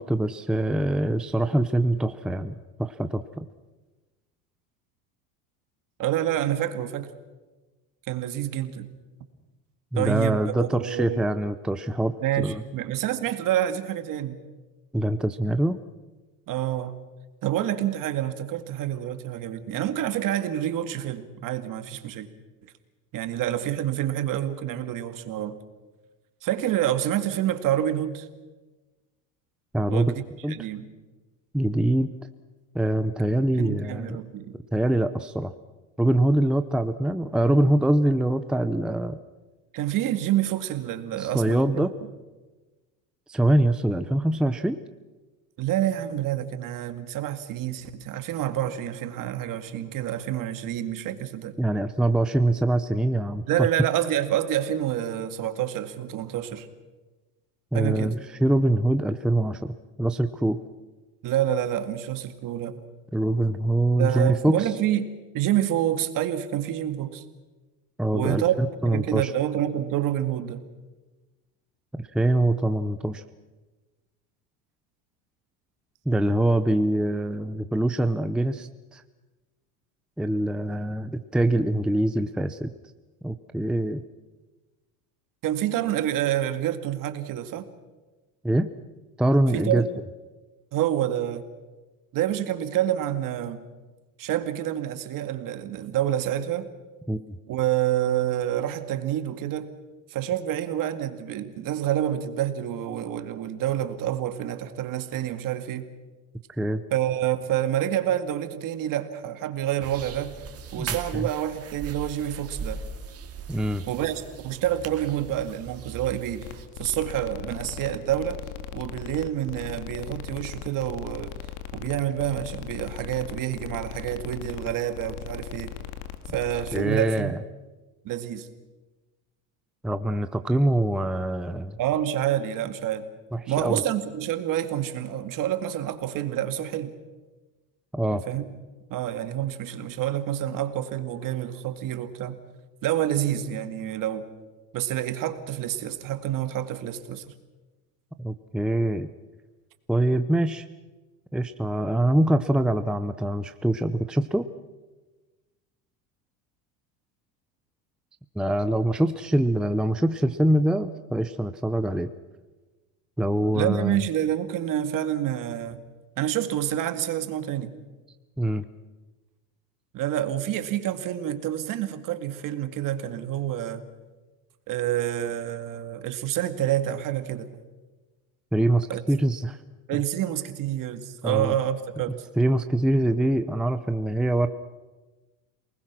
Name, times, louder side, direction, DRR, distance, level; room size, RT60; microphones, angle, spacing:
voice 1, 0.0-3.5 9.9-12.6 14.9-15.8 29.7-30.1 30.4-30.6 31.5-32.1 32.7-34.2 34.7-35.5 36.0-39.2 41.2-41.9 43.3-44.8 51.6-53.4 57.7-60.6 63.1-64.7 68.0-69.3 71.9-73.2 76.1-79.0 80.2-82.7 83.2-84.0 88.4-88.7 89.2-89.8 97.1-97.4 106.6-106.8 110.8-111.3 113.5-113.8 126.7-127.4 129.8-131.8 133.3-133.8 137.9-138.2 148.2-149.1 149.9-150.6 151.3-154.5 158.4-162.1 163.2-164.1 168.4-168.7 178.5-179.6 179.9-180.0 181.2-181.6 182.4-184.5, right 1 dB, ahead, 10 dB, 0.6 m, -24 dB
voice 2, 6.0-7.1 8.1-8.9 10.0-11.2 12.2-14.4 16.5-17.0 17.4-22.3 23.1-25.6 26.4-28.3 29.9-30.9 33.6-34.6 39.7-41.9 45.6-51.5 53.5-56.7 57.7-58.1 61.2-62.8 64.0-67.2 68.1-68.5 68.9-70.7 85.4-87.7 89.5-90.0 90.7-91.5 92.1-93.6 94.2-96.7 97.5-99.7 100.1-105.9 106.9-110.4 110.7-112.8 113.9-116.5 116.8-118.4 118.7-121.3 121.7-125.7 126.3-127.3 128.0-128.5 131.8-133.1 133.5-137.0 138.1-138.5 138.9-142.4 142.8-144.2 144.7-147.2 163.5-165.8 166.2-167.7 169.9-173.8 174.7-177.5 178.9-179.0 179.9-182.2, right 12 dB, 50° right, 9 dB, 2.1 m, -28 dB
sound 1, 109.8-116.7, right 5 dB, 35° right, 2.6 m, -39 dB
sound 2, 116.4-126.8, left 11 dB, 75° left, 2.1 m, -38 dB
28.0 x 20.0 x 6.1 m, 1.2 s
supercardioid pair, 115°, 42 cm